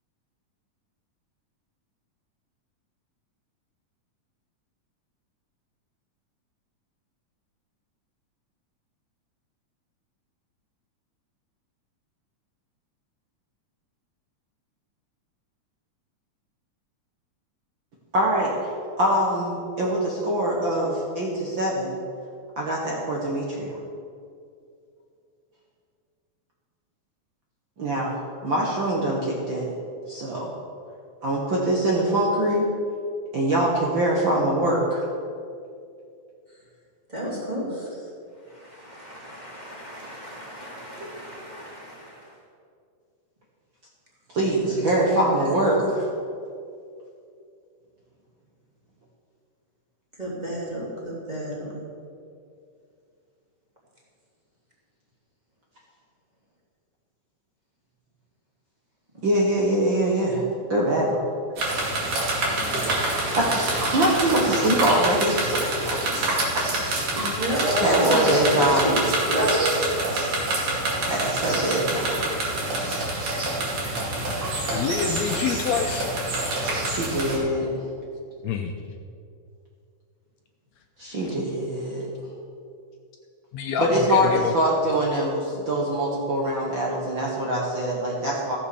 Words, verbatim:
All right. Um, and with a score of eight to seven, I got that for Demetria. Now, my shroom done kicked in, so I'm gonna put this in the Funkery, and y'all can verify my work. That was close. Please verify my work. Good battle, good battle. Yeah, yeah, yeah, yeah, yeah. Good battle. I'm not too much to sleep already. That's such a job. That's such a good. Liz beat you twice? She did. Mm. She did. But it's hard as fuck doing those those multiple round battles, and that's what I said. Like, that's why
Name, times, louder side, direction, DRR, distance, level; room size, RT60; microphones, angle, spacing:
voice 1, 18.1-22.0 22.6-23.8 27.8-29.8 30.1-30.5 31.2-32.7 33.3-35.0 41.0-41.1 44.3-46.1 59.2-60.4 60.7-61.3 63.4-66.6 67.6-69.0 71.0-72.3 76.9-77.8 81.0-82.1 83.8-88.6, right 1 dB, 50° right, -3 dB, 1.7 m, -24 dB
voice 2, 37.1-37.9 38.5-42.2 44.6-44.8 45.1-45.8 50.2-51.8 67.1-68.9 69.3-69.8, right 1 dB, 15° right, -6 dB, 2.9 m, -29 dB
sound 1, 61.6-77.4, right 2 dB, 65° right, 3.8 m, -26 dB
voice 3, 74.7-76.1 78.4-78.7 83.5-84.5, left 6 dB, 75° left, 4 dB, 1.8 m, -26 dB
15.0 x 7.0 x 6.9 m, 2.4 s
omnidirectional pair, 3.5 m